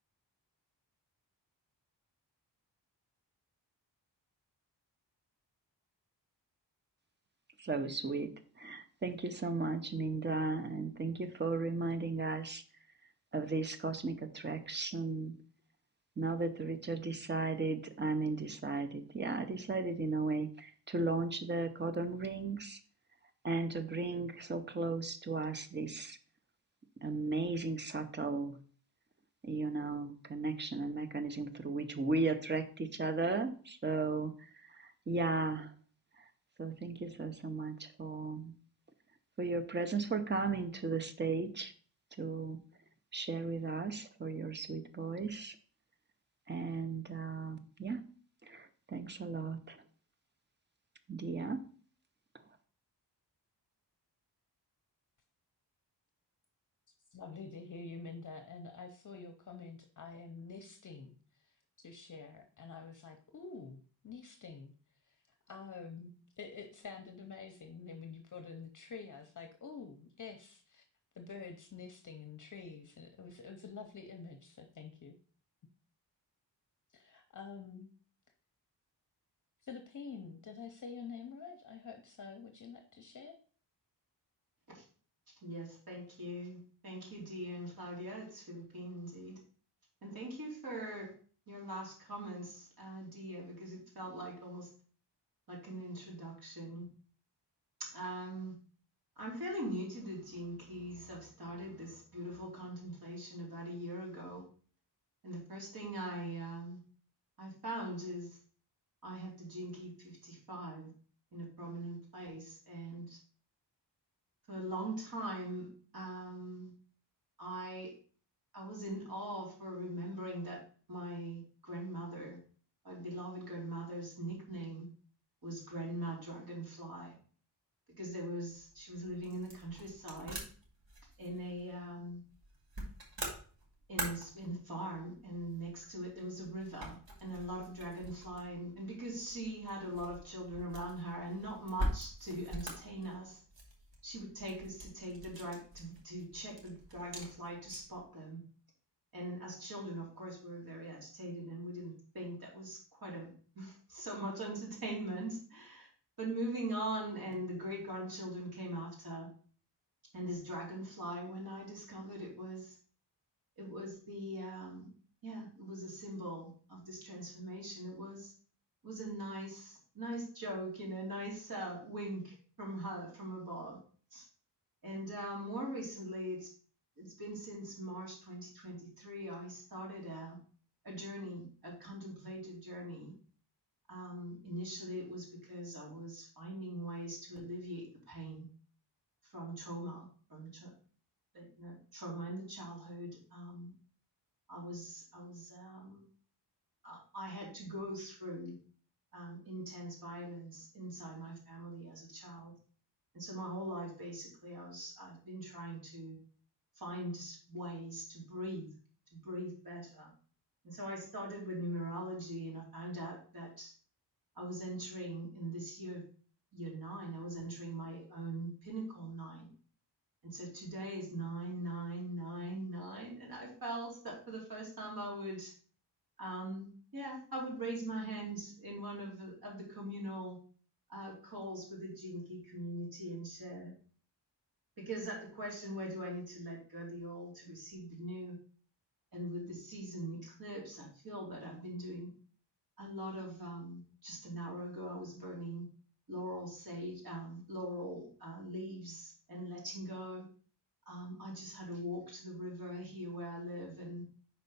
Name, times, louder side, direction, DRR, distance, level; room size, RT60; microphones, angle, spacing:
voice 1, 7.6-12.6 13.3-15.4 16.2-22.8 23.4-26.2 27.0-28.6 29.4-35.7 36.2-36.3 36.6-38.6 39.4-41.7 42.2-42.6 43.1-45.6 46.5-48.0 48.4-49.8 51.1-51.6, right 3 dB, 25° right, 9 dB, 0.6 m, -36 dB
voice 2, 57.1-64.7 65.0-70.8 71.1-75.2 76.9-77.9 79.6-83.4, left 5 dB, 45° left, 6 dB, 0.7 m, -48 dB
voice 3, 85.4-89.4 90.0-91.1 91.5-94.7 95.5-96.8 97.8-98.5 99.2-104.4 105.2-106.8 107.4-108.4 109.0-110.9 111.3-113.2 114.5-115.7 115.9-116.7 117.4-118.0 118.5-120.6 120.9-122.4 122.8-124.9 125.4-127.1 128.0-130.4 131.2-132.2 133.9-143.4 144.0-148.4 149.1-155.9 156.2-159.3 160.1-162.8 163.6-164.9 165.2-168.3 168.8-173.8 174.1-174.3 174.8-176.5 177.0-180.4 180.8-183.1 183.9-188.5 189.2-190.7 191.3-193.7 194.5-196.0 196.8-198.5 199.1-202.5 203.1-206.2 206.8-208.7 209.1-210.1 210.6-213.7 214.3-216.0 216.5-219.5 220.2-225.5 226.2-230.4 230.9-233.7 234.8-238.3 239.1-242.1 242.8-245.7 246.1-250.3 250.9-254.0, right 1 dB, 55° right, -3 dB, 2.8 m, -42 dB
sound 1, 128.5-148.0, right 1 dB, 90° right, 2.0 m, -46 dB
5.4 x 4.3 x 5.4 m, 0.43 s
wide cardioid pair, 125°, 42 cm